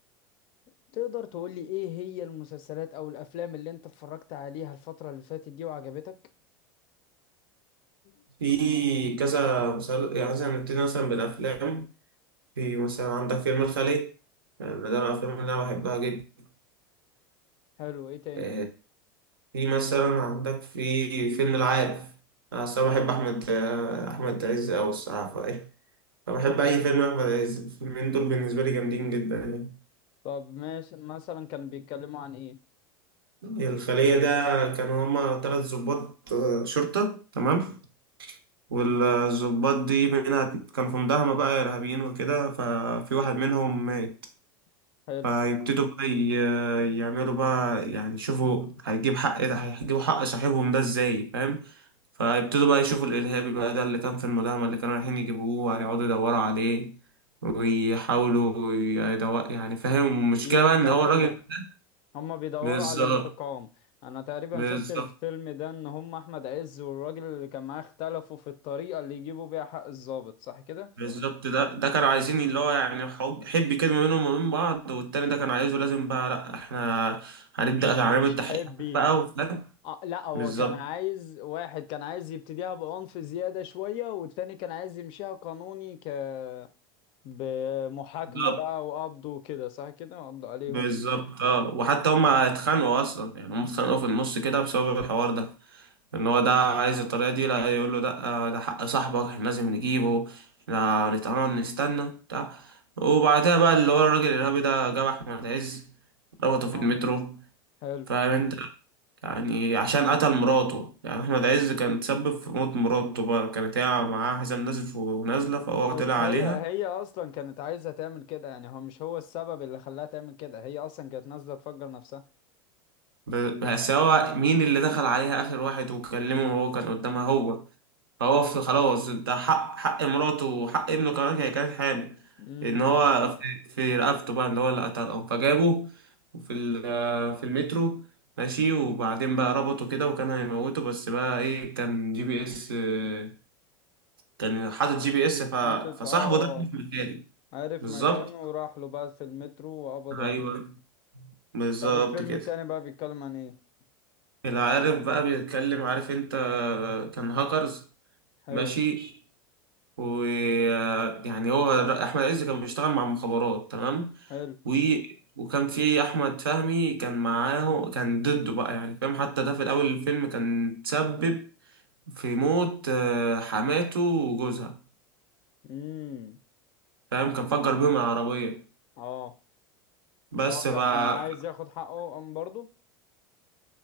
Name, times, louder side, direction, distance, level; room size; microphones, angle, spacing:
voice 1, 0.9-6.1 8.1-8.2 17.8-18.5 30.2-32.6 45.1-45.3 60.4-61.4 62.1-63.7 64.0-70.9 77.8-79.0 79.8-86.7 87.2-90.9 106.7-106.9 107.8-108.1 115.6-122.2 132.4-132.8 145.6-146.7 147.5-150.4 151.8-153.5 158.4-158.8 164.3-164.6 175.6-176.4 179.0-179.3 180.5-182.7, left 11 dB, 45° left, 0.3 m, -36 dB
voice 2, 8.4-11.9 12.6-14.1 14.6-16.2 18.4-18.7 19.5-22.1 22.5-25.6 26.3-29.7 33.4-37.8 38.2-38.4 38.7-44.2 45.2-51.7 52.2-56.9 57.4-61.6 62.6-63.3 64.5-65.1 71.0-78.6 78.9-79.6 80.3-80.8 88.3-88.6 90.7-95.8 96.1-102.7 103.0-105.9 106.4-107.4 108.1-108.7 109.2-116.6 123.3-127.6 128.2-132.2 132.6-135.9 136.3-138.0 138.4-143.4 144.4-147.2 147.8-148.3 150.1-150.6 151.2-151.3 151.5-152.4 154.4-157.8 158.5-159.1 160.0-164.1 164.7-165.1 165.4-171.5 172.1-174.8 177.1-178.6 180.3-181.3, right 4 dB, 80° right, 0.5 m, -26 dB
3.1 x 2.2 x 2.3 m
figure-of-eight pair, 80°, 12 cm